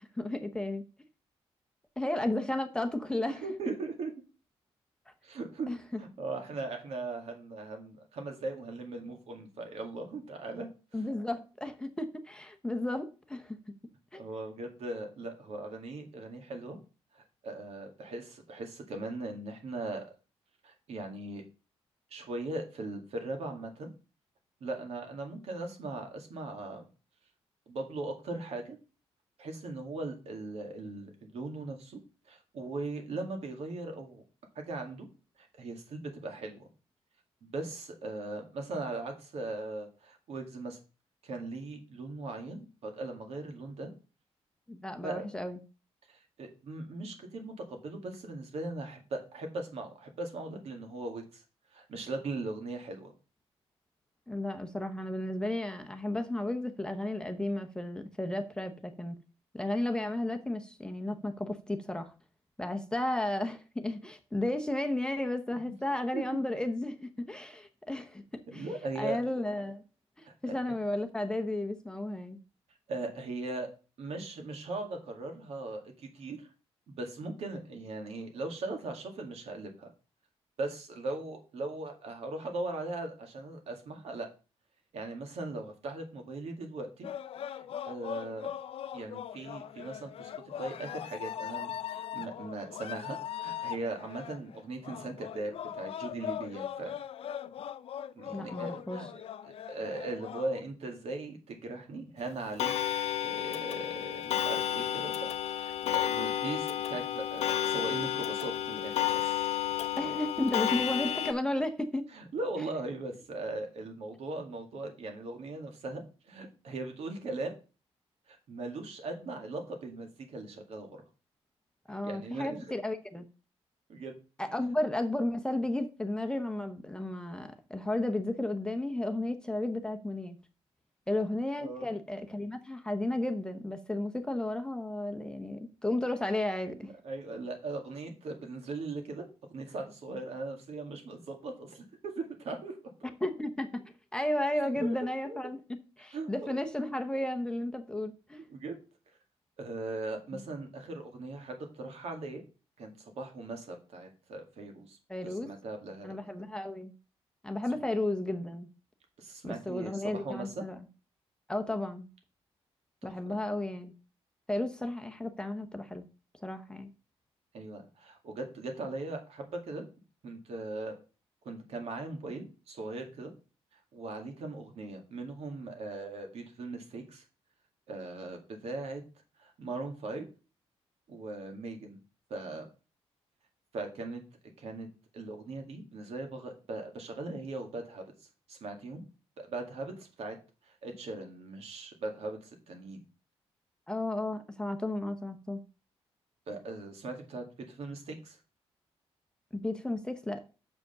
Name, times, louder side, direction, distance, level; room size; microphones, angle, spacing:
voice 1, 0.1-0.8 2.0-3.4 5.7-6.0 10.9-13.6 14.1-14.2 44.7-45.6 54.3-59.2 59.5-62.1 62.6-68.2 68.5-68.7 69.0-69.8 70.2-72.4 98.3-99.1 110.0-112.0 121.9-123.3 124.4-130.4 131.1-136.9 143.2-143.8 144.1-145.6 146.0-148.4 150.3-150.4 155.1-155.5 156.0-156.9 157.4-158.7 159.4-160.9 161.5-162.1 163.0-163.9 164.5-166.1 166.4-166.9 193.9-195.6 199.5-200.5, left 1 dB, 5° left, 0.9 m, -33 dB
voice 2, 3.2-4.1 5.2-5.7 6.0-10.7 14.1-16.8 17.1-20.1 20.6-21.4 22.1-23.9 24.6-26.9 27.7-28.8 29.4-32.0 32.3-34.2 34.6-35.1 35.4-36.7 37.4-40.8 41.2-43.9 45.0-45.3 46.1-51.4 51.7-53.1 66.1-66.2 68.5-69.2 70.2-70.6 72.9-73.7 74.0-76.5 76.9-79.9 80.6-84.3 84.9-87.1 87.5-88.5 88.9-90.3 90.6-96.9 98.2-102.7 103.2-109.3 109.9-110.2 112.1-117.5 118.3-121.0 122.0-122.7 123.9-124.1 131.6-131.9 136.7-142.8 144.8-145.4 146.1-146.3 148.5-148.7 149.6-152.4 152.8-156.2 159.2-160.7 163.0-163.4 167.5-169.9 170.2-170.9 171.4-173.3 173.9-177.2 177.9-179.0 179.4-180.3 181.1-182.0 182.3-182.7 183.7-184.2 184.6-184.9 185.1-189.0 189.4-190.4 190.6-193.0 196.5-198.4, right 2 dB, 70° right, 2.2 m, -39 dB
sound 1, 87.0-100.6, left 9 dB, 60° left, 0.5 m, -40 dB
Clock, 102.6-111.3, left 11 dB, 80° left, 1.0 m, -31 dB
6.7 x 5.0 x 6.7 m
cardioid pair, 130°, 11 cm